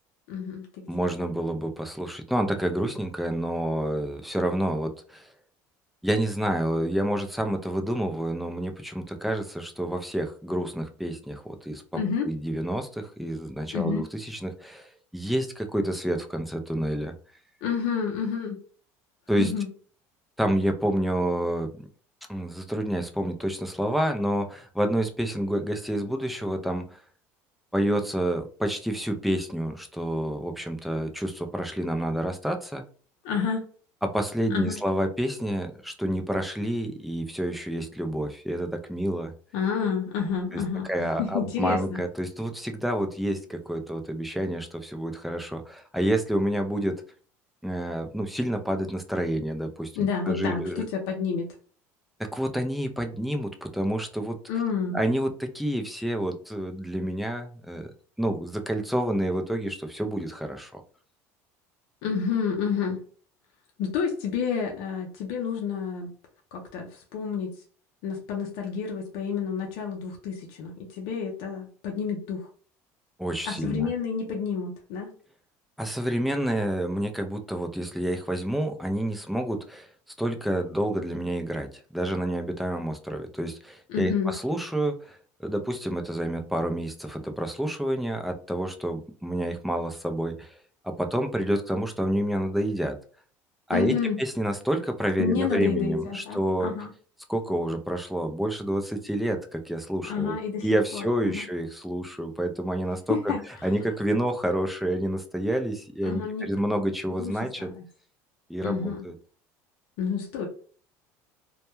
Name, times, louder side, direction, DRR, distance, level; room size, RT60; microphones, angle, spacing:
voice 1, 0.3-0.7 1.0-1.1 11.9-12.3 13.7-14.0 17.6-18.6 19.4-19.7 33.2-33.6 34.5-34.8 39.5-40.9 41.2-42.0 50.0-51.5 54.5-55.0 62.0-63.0 63.8-66.1 66.5-67.5 68.0-72.5 73.4-75.1 83.9-84.3 93.7-94.2 95.2-96.9 100.0-100.7 100.9-101.5 103.1-103.7 106.0-106.7 107.1-107.3 107.6-107.8 108.6-109.1 110.0-110.5, left 6 dB, 75° left, 1 dB, 0.5 m, -29 dB
voice 2, 0.9-5.3 6.0-11.8 12.2-17.1 19.3-19.5 20.4-21.9 22.3-27.0 27.7-32.8 34.0-39.3 40.5-47.0 47.6-50.8 52.2-54.4 54.9-57.9 58.2-60.8 73.2-73.9 75.8-79.9 80.2-90.6 90.8-93.0 93.7-96.7 97.3-100.3 100.6-103.3 103.6-107.7 108.5-109.1, right 1 dB, ahead, 4 dB, 0.4 m, -28 dB
2.2 x 2.1 x 3.0 m, 0.43 s
supercardioid pair, 105°, 7 cm